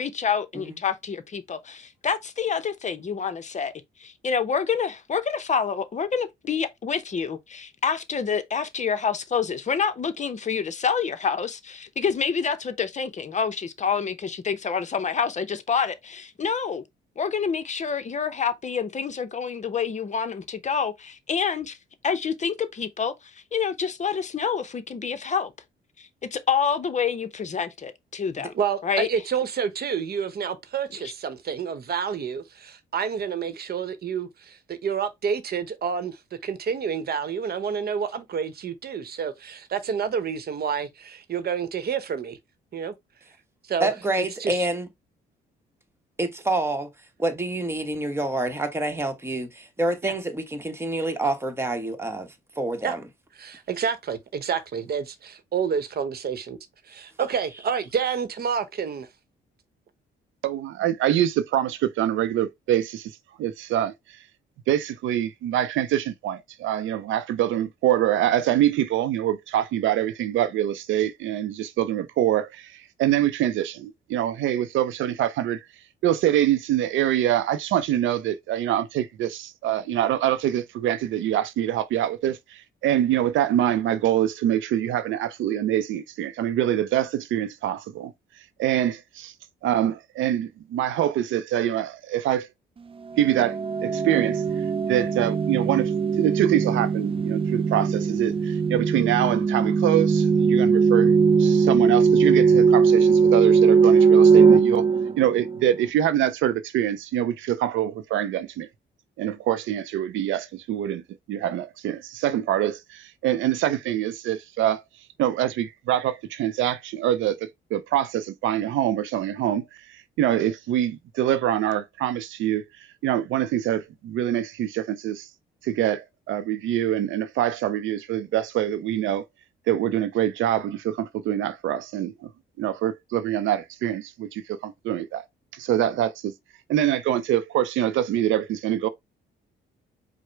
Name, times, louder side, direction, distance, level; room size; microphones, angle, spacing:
voice 1, 0.0-3.7 4.0-16.8 17.2-21.8 22.0-23.1 23.5-25.5 26.0-28.5 28.8-29.1 31.0-31.1, left 6 dB, 35° left, 0.7 m, -27 dB
voice 2, 28.5-42.4 42.7-42.9 43.7-43.9 44.2-44.6 50.0-50.1 52.8-52.9 53.4-56.6 56.9-59.1, right 7 dB, 50° right, 0.9 m, -29 dB
voice 3, 43.8-44.9 46.2-46.9 47.2-52.3 52.6-53.0, right 2 dB, 10° right, 1.1 m, -27 dB
voice 4, 60.4-63.1 63.4-63.9 64.7-75.6 76.0-88.1 88.6-89.3 89.6-92.5 93.2-93.6 93.8-94.4 94.9-95.9 96.2-104.8 105.2-108.7 109.2-111.0 111.3-114.8 115.2-122.6 123.0-125.3 125.6-129.2 129.7-132.3 132.6-135.2 135.5-136.3 136.7-138.9, right 11 dB, 80° right, 0.5 m, -25 dB
sound 1, 93.1-105.8, right 5 dB, 25° right, 0.4 m, -19 dB
4.8 x 2.1 x 4.5 m
cardioid pair, 90°, 20 cm